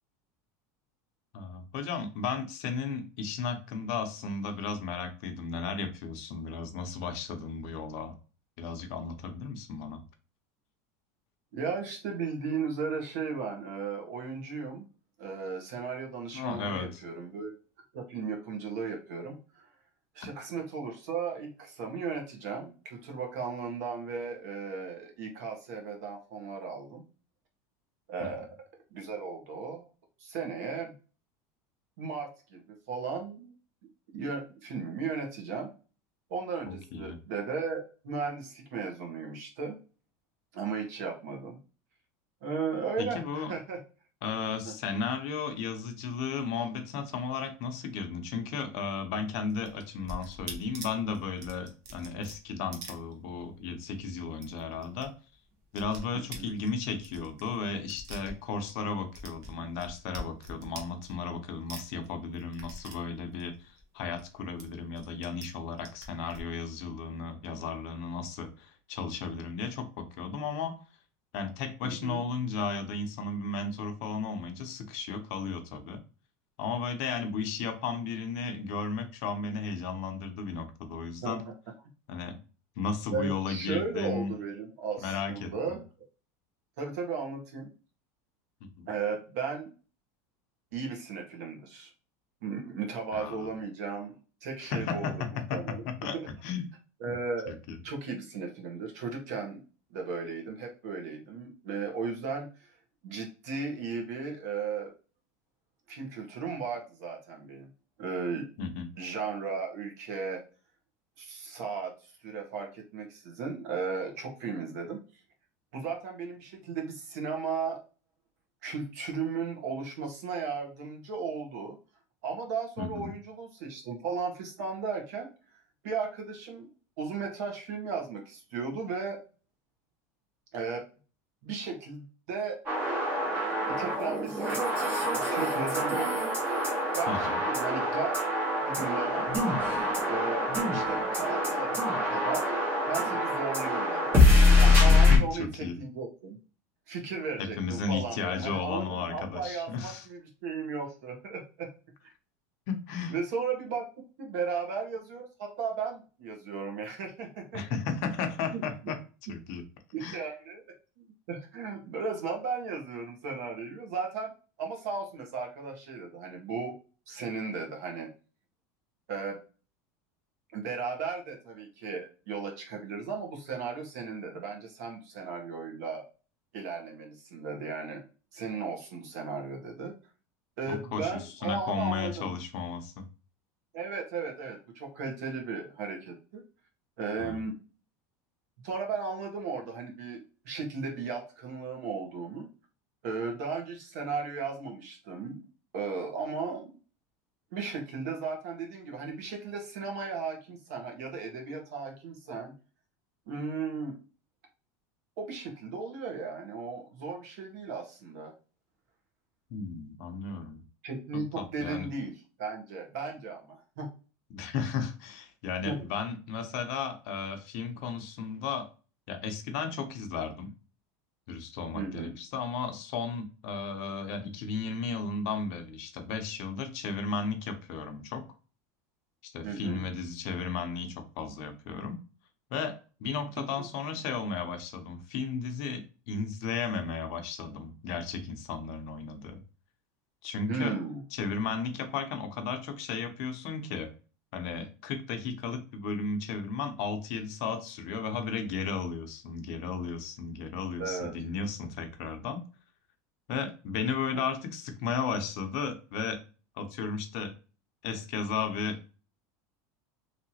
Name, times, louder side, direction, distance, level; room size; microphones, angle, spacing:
voice 1, 1.3-8.2 8.6-10.0 16.3-17.0 28.2-28.3 36.7-37.2 43.0-43.5 44.2-55.1 55.7-70.8 71.3-76.0 76.6-81.4 82.1-82.4 82.8-84.3 85.0-85.8 88.6-88.9 93.1-93.5 94.6-96.6 97.1-97.2 97.5-97.8 108.6-108.9 122.8-123.1 137.1-137.4 144.9-145.8 147.4-150.1 152.7-153.2 157.5-159.0 159.3-159.6 160.0-160.2 180.7-183.1 187.2-187.4 209.5-210.6 211.1-211.9 214.3-218.7 219.1-220.5 221.3-228.2 229.2-232.0 232.5-239.4 240.2-240.7 241.1-243.9 244.3-252.4 253.3-256.2 256.6-257.3 257.8-258.8, left 5 dB, 60° left, 0.7 m, -34 dB
voice 2, 11.5-14.9 15.2-17.5 17.9-19.7 20.1-27.0 28.1-28.5 28.9-29.9 30.2-30.9 32.0-33.5 34.1-35.7 36.3-39.8 40.5-41.6 42.4-43.8 44.6-44.7 56.1-56.4 71.8-72.2 81.2-81.3 83.1-85.8 86.8-87.7 88.9-89.7 90.7-91.9 92.4-94.1 94.4-95.2 95.5-96.3 97.0-97.5 97.8-99.6 99.9-102.7 103.0-104.9 105.9-107.7 108.0-108.5 109.0-110.4 111.2-115.0 115.7-117.8 118.6-121.8 122.2-125.3 125.8-126.7 127.0-129.2 130.5-130.8 131.4-132.6 133.7-136.3 136.9-138.2 138.6-139.3 140.1-142.5 142.9-144.1 144.6-146.4 146.9-151.7 153.1-153.9 154.2-157.6 158.5-158.6 159.9-160.6 161.0-164.3 164.6-166.7 167.1-168.1 169.1-169.4 170.5-176.0 176.5-178.0 178.3-179.9 180.6-182.4 183.7-186.4 187.0-187.6 188.6-192.5 193.0-195.4 195.7-196.7 197.5-202.5 203.3-204.0 205.2-208.3 210.8-212.1 212.4-213.9 215.6-215.8 221.7-222.1 229.4-229.8 233.6-233.7 240.5-241.0 250.8-251.1, right 5 dB, 75° right, 1.3 m, -36 dB
sound 1, 49.5-53.7 53.9-54.0 54.3-55.1 55.3-58.8 59.1-61.4 61.7-64.3 64.6-65.5 65.8-66.4, right 1 dB, 45° right, 0.9 m, -44 dB
sound 2, 132.7-145.2, left 2 dB, 20° right, 1.4 m, -25 dB
3.2 x 2.8 x 2.8 m
supercardioid pair, 155°, 9 cm